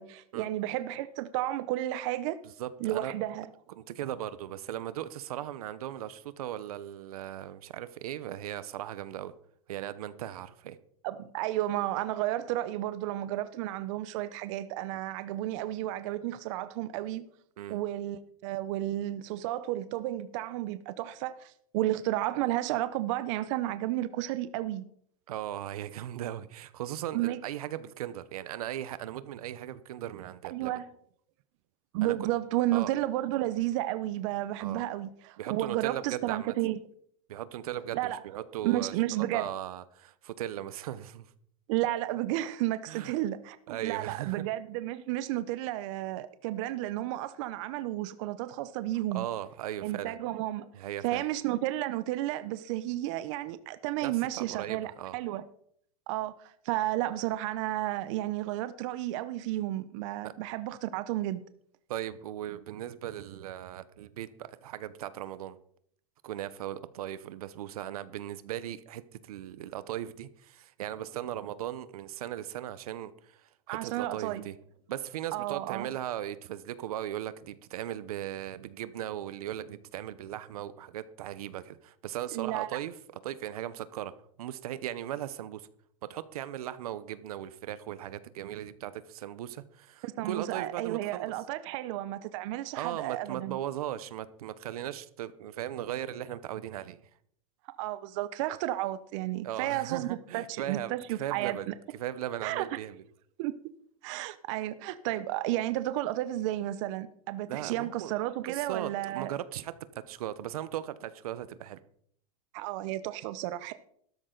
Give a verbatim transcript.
يعني مم. بحب احس بطعم كل حاجة بالظبط، انا لوحدها. كنت كده برضو، بس لما دقت الصراحه من عندهم الاشطوطه ولا ال- مش عارف ايه، هي صراحه جامده قوي، يعني ادمنتها حرفيا. أب- ايوه، ما انا غيرت رأيي برضو لما جربت من عندهم شوية حاجات، انا عجبوني قوي وعجبتني اختراعاتهم قوي. امم. وال... والصوصات والتوبينج بتاعهم بيبقى تحفة. والاختراعات ملهاش علاقة ببعض، يعني مثلا عجبني الكشري قوي. اه هي جامده قوي، خصوصا ال- اي ميكس. حاجه بالكندر، يعني انا اي ح... انا مدمن اي حاجه بالكندر من عند بلبن. ايوه انا كنت بالظبط، والنوتيلا اه برضو لذيذة قوي، ب- بحبها اه قوي. بيحطوا نوتيلا وجربت بجد عامه، السلانكاتيه. بيحطوا نوتيلا بجد، لا مش لا، بيحطوا مش مش شوكولاته بجد. فوتيلا مثلا. لا لا بجد ماكستيلا. ايوه. لا لا بجد، مش مش نوتيلا آه، كبراند، لان هم اصلا عملوا شوكولاتات خاصة بيهم. اه ايوه فعلا، انتاجهم هم. هي فهي فعلا مش نوتيلا نوتيلا، بس هي يعني تمام نفس ماشية الطعم، قريبه شغالة اه. حلوة. اه. فلا بصراحة انا يعني غيرت رأيي قوي فيهم، ب- بحب اختراعاتهم جدا. طيب وبالنسبة لل... للبيت بقى، الحاجات بتاعت رمضان، الكنافة والقطايف والبسبوسة، أنا بالنسبة لي حتة ال- القطايف دي، يعني أنا بستنى رمضان من سنة لسنة عشان حتة عشان القطايف القطايف. دي. بس في ناس بتقعد اه اه. تعملها يتفزلكوا بقى ويقول لك دي بتتعمل ب... بالجبنة، واللي يقول لك دي بتتعمل باللحمة وحاجات عجيبة كده. بس أنا الصراحة لا لا. قطايف قطايف يعني حاجة مسكرة مستحيل، يعني مالها السمبوسة؟ ما تحط يا عم اللحمة والجبنة والفراخ والحاجات الجميلة دي بتاعتك في السمبوسة، وكل السمبوسة القطايف بعد ما ايوه، هي تخلص. القطايف حلوة ما تتعملش اه ما حادقة ت- ما ابدا. تبوظهاش، ما ت- ما تخليناش ت- فاهم، نغير اللي احنا متعودين عليه. اه بالظبط، كفاية اختراعات، يعني اه. كفاية صوص بيستاشيو كفايه بيستاشيو في كفايه بلبن، حياتنا. كفايه بلبن عمال بيهبط. ايوه. طيب يعني انت بتاكل القطايف ازاي مثلا؟ ده بتحشيها باكل مكسرات وكده مكسرات، ما ولا؟ جربتش حتى بتاعت الشوكولاته، بس انا متوقع بتاعت الشوكولاته هتبقى حلوه. اه هي تحفة بصراحة.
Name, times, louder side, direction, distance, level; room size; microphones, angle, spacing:
voice 1, 0.0-2.4 2.8-3.5 11.0-17.3 17.7-24.8 27.1-27.4 30.4-30.8 31.9-36.8 37.9-38.2 38.6-39.5 41.7-49.3 49.8-50.7 51.0-55.4 56.1-61.4 73.7-74.4 75.3-75.9 82.3-82.8 90.0-93.6 97.8-101.7 102.4-102.7 103.4-103.6 104.0-109.3 112.5-113.7, right 15 dB, 55° right, 0.7 m, -32 dB
voice 2, 2.6-3.1 3.7-9.3 9.7-10.8 17.6-17.8 25.3-30.7 32.0-32.3 32.7-32.9 34.6-34.8 35.4-36.5 37.3-41.3 42.9-43.1 43.7-44.4 49.1-50.2 50.7-51.2 54.0-55.2 61.9-65.6 66.2-74.6 74.9-82.9 83.2-84.1 84.4-85.7 86.1-91.3 92.7-97.0 99.4-101.7 102.0-102.9 107.5-108.1 108.5-111.8, right 12 dB, 85° right, 0.9 m, -38 dB
13.0 x 11.0 x 3.9 m
supercardioid pair, 140°, 19 cm